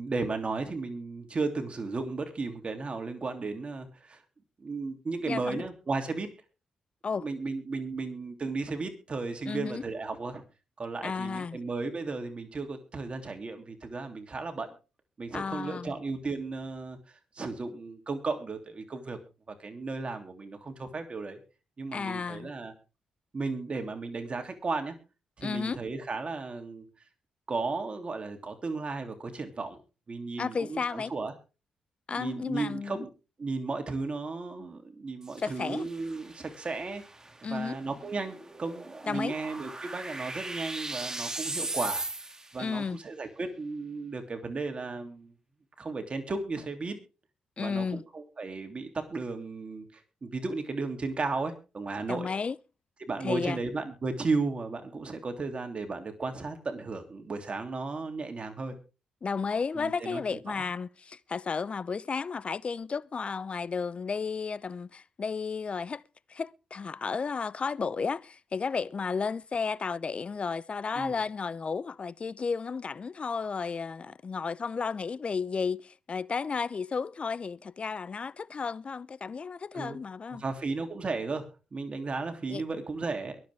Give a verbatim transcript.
Để mà nói thì mình chưa từng sử dụng bất kỳ một cái nào liên quan đến, ơ, ừm, những cái Giao mới thông nhá, ngoài xe buýt. Ồ. Mình mình mình mình từng đi xe buýt thời sinh Ừm viên và hứm. thời đại học thôi, còn lại thì những À. cái mới bây giờ thì mình chưa có thời gian trải nghiệm vì thực ra là mình khá là bận. Mình sẽ không lựa À. chọn ưu tiên, ơ, sử dụng công cộng được, tại vì công việc và cái nơi làm của mình nó không cho phép điều đấy. Nhưng mà mình thấy À. là mình để mà mình đánh giá khách quan nhá, thì Ừm mình hứm. thấy khá là có, gọi là, có tương lai và có triển vọng, vì À, nhìn vì cũng sao sáng vậy? sủa á. Ơ, Nhìn nhưng mà nhìn không nhìn mọi thứ nó nhìn mọi Sạch sẽ. thứ sạch sẽ Ừm hứm. và nó cũng nhanh. Công Đồng mình ý. nghe được feedback là nó rất nhanh và nó cũng hiệu quả, và nó cũng Ừm. sẽ giải quyết, ưm, được cái vấn đề là không phải chen chúc như xe buýt, và nó cũng Ừm. không phải bị tắc đường. Ví dụ như cái đường trên cao ấy, ở ngoài Hà Đồng Nội, ý. thì bạn ngồi Thì, trên à đấy bạn vừa chill và bạn cũng sẽ có thời gian để bạn được quan sát, tận hưởng buổi sáng nó nhẹ nhàng hơn. Đồng ý, với Mình mấy thấy cái nó việc triển vọng. mà thật sự mà buổi sáng mà phải chen chúc, ờ, ngoài đường đi tầm đi rồi hít hít thở, ơ, khói bụi á, thì cái việc mà lên xe tàu điện rồi sau đó Ừm. lên ngồi ngủ hoặc là chill chill ngắm cảnh thôi, rồi, ờ, ngồi không lo nghĩ vì gì, rồi tới nơi thì xuống thôi thì thật ra là nó thích hơn, phải hông? Cái cảm giác nó thích hơn Ừ, mà, phải hông? và phí nó cũng rẻ cơ, mình đánh giá là phí như Vậy vậy cũng rẻ.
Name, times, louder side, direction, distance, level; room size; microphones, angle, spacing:
voice 1, 0.0-4.2 4.6-6.3 7.2-10.4 10.8-14.7 15.2-19.2 19.5-21.4 21.8-22.7 23.3-25.0 25.4-26.8 27.5-29.8 30.1-31.3 32.1-33.1 33.4-37.0 37.5-42.0 42.5-45.3 45.8-47.0 47.6-52.3 53.0-58.8 59.7-60.2 60.6-60.7 70.9-71.2 79.7-80.0 80.3-81.4 81.7-83.4, right 3 dB, 40° right, 3.0 m, -34 dB
voice 2, 5.3-5.6 7.0-7.3 9.4-9.8 11.0-11.6 15.3-15.9 21.9-22.5 25.4-25.8 30.4-31.1 32.1-33.1 35.4-35.9 37.4-37.8 39.1-39.3 42.6-43.0 47.6-48.0 52.1-52.6 53.2-53.6 59.2-66.0 66.3-80.4 82.5-82.6, left 5 dB, 45° left, 0.7 m, -33 dB
sound 1, 35.2-42.6, right 2 dB, 20° right, 2.5 m, -39 dB
23.0 x 8.0 x 3.6 m
supercardioid pair, 50°, 3 cm